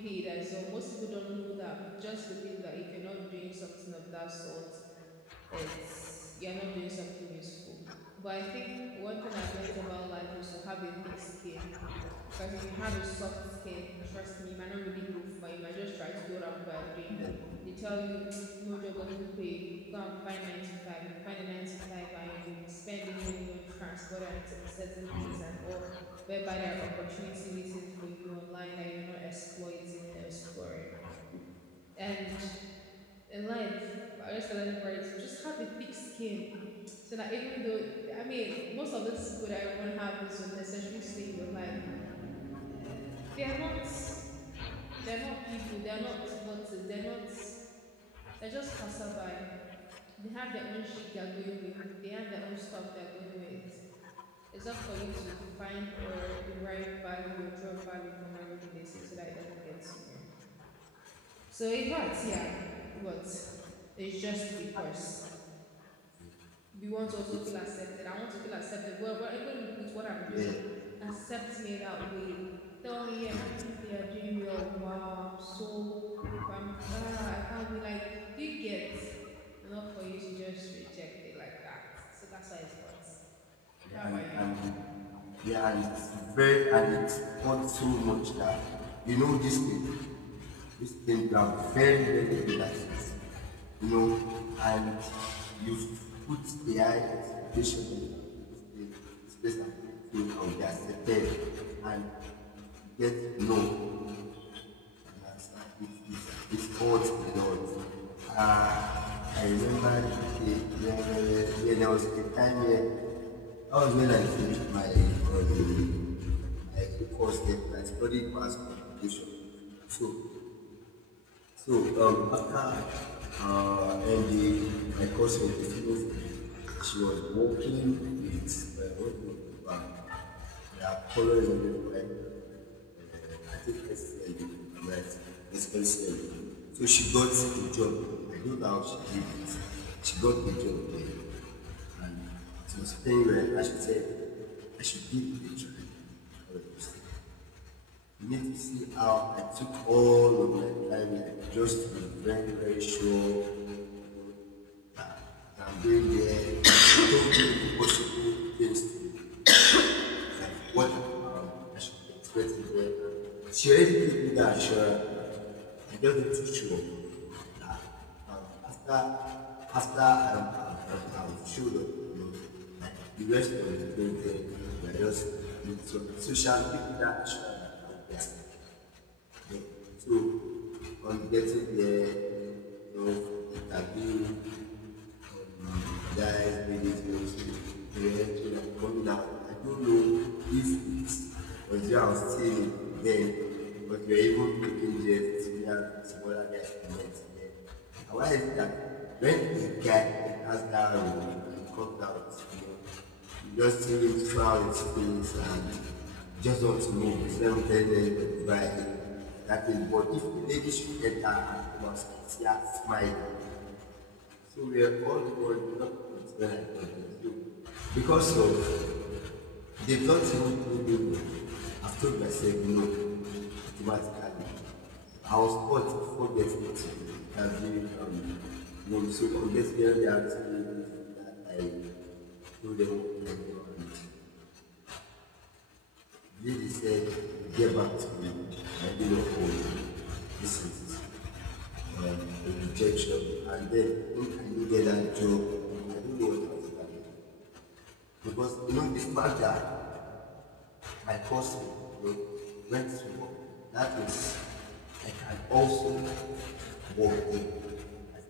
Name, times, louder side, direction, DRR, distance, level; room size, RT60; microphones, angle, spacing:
voice 1, 0.0-4.6 5.5-7.8 8.2-11.7 12.4-17.1 17.6-25.9 26.3-30.9 32.0-32.6 32.9-33.0 33.3-36.5 37.0-41.8 42.7-44.2 45.0-47.6 48.4-49.5 50.2-51.8 52.0-53.8 54.5-60.3 61.5-62.6 62.9-63.4 64.0-65.2 66.7-70.5 71.0-72.4 72.8-76.0 76.5-79.1 79.6-81.8 82.2-83.1 83.9-84.6 97.4-97.6 126.7-126.9, equal, ahead, -6 dB, 0.5 m, -41 dB
voice 2, 5.3-5.6 9.3-9.7 11.6-12.4 17.1-17.3 25.1-25.4 31.0-31.4 43.2-43.4 44.5-45.1 48.2-48.4 54.8-54.9 56.1-56.4 66.2-66.3 70.3-70.6 73.3-73.5 74.5-74.6 76.2-76.5 76.8-77.3 83.8-84.7 85.4-90.1 90.4-93.5 93.8-95.8 96.3-98.3 98.7-99.0 99.4-102.3 103.0-103.8 104.1-104.2 104.5-104.6 105.1-112.9 113.7-119.3 119.9-120.2 121.7-132.1 133.0-135.1 135.5-136.3 136.8-144.1 144.8-145.9 146.5-147.2 148.2-153.8 154.1-154.3 154.9-155.2 155.6-163.2 163.4-165.2 165.9-166.8 167.3-167.9 168.3-169.4 169.7-172.5 172.8-178.3 179.3-179.6 180.1-180.4 180.8-182.2 182.9-183.2 183.5-184.6 185.2-195.3 195.5-197.1 197.4-197.5 197.9-198.7 199.2-203.0 203.3-213.3 214.6-217.3 217.7-219.3 219.8-224.7 225.2-231.7 232.6-234.1 234.9-235.0 236.3-246.9 248.2-249.7 250.8-251.7 252.0-252.2 252.7-253.4 253.7-257.7, left 4 dB, 60° left, 8 dB, 0.4 m, -30 dB
sound 1, 40.6-45.2, right 1 dB, 35° right, 1.5 m, -46 dB
8.4 x 3.9 x 5.9 m, 2.9 s
head